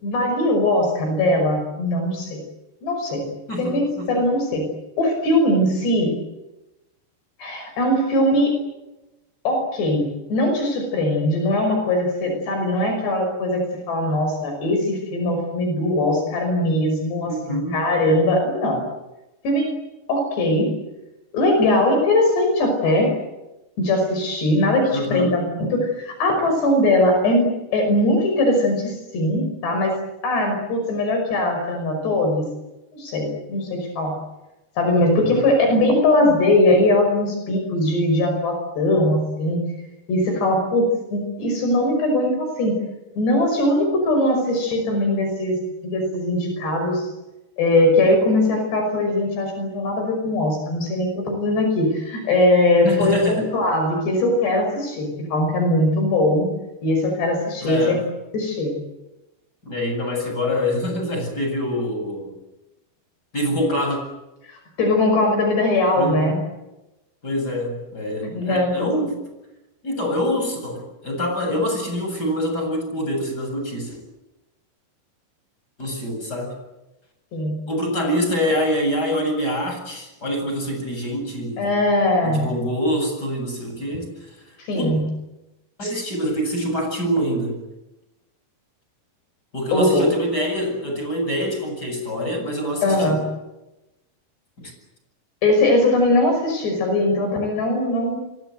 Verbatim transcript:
Valia o Oscar dela? Não sei. Não sei. Sendo bem sincero, não sei. O filme em si é um filme ok. Não te surpreende, não é uma coisa que você, sabe, não é aquela coisa que você fala, nossa, esse filme é o filme do Oscar mesmo, assim, Uhum. caramba. Não. Filme ok. Legal, interessante até de assistir, nada que te prenda Uhum. muito. A atuação dela é, é muito interessante, sim, tá? Mas, ah, putz, é melhor que a Fernanda Torres? Não sei, não sei te falar. Sabe mesmo? Porque foi, é bem blasé, aí ela tem uns picos de, de atuação, assim, e você fala, putz, isso não me pegou, então assim, não assisti, o único que eu não assisti também desses, desses indicados, é, que aí eu comecei a ficar, falei, gente, acho que não tem nada a ver com o Oscar, não sei nem o que eu tô fazendo aqui. É, foi o Conclave, que esse eu quero assistir, que falam que é muito bom, e esse eu quero assistir, esse eu quero É, assistir. e ainda mais que agora teve o, teve o conclave. Teve o Conclave da vida real, Pois né? pois é. É, é, Não, eu, então, eu, eu tava, eu não assisti nenhum filme, mas eu tava muito por dentro assim, das notícias dos filmes, sabe? O sim. Brutalista é ai, ai, ai, olha minha arte, olha como é que eu sou inteligente e de bom É, gosto e não sei o quê. O sim. assisti, mas eu tenho que assistir o parte um ainda. Porque eu não assisti, eu tenho uma Ou, ideia, eu tenho uma ideia de como que é a história, mas eu não assisti. aham. Esse, esse eu também não assisti, sabia? Então eu também não, não.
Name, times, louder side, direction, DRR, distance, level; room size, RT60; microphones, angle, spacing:
voice 1, 0.0-2.4 2.8-3.2 3.6-4.6 5.0-6.1 7.4-8.6 9.4-18.8 19.4-19.7 20.1-20.7 21.3-23.1 23.8-30.0 30.2-32.4 32.9-34.1 34.8-39.6 40.1-42.7 43.2-47.1 47.6-56.5 56.8-58.0 58.3-58.7 64.5-66.4 68.2-68.9 77.3-77.5 81.6-82.5 84.6-85.0 89.7-90.1 92.8-93.2 95.4-98.2, left 1 dB, 75° left, 4 dB, 7.8 m, -20 dB
voice 2, 3.5-4.1 17.3-17.8 24.9-25.4 35.2-35.4 52.8-53.5 57.6-58.0 59.6-62.4 63.3-64.0 66.0-66.3 67.2-69.2 69.8-74.0 75.8-76.6 77.7-81.7 82.2-85.0 85.8-87.6 89.5-93.2 94.6-94.7, equal, 20° left, 4 dB, 8.3 m, -25 dB
27.0 x 25.0 x 8.0 m, 1.0 s
omnidirectional pair, 4.8 m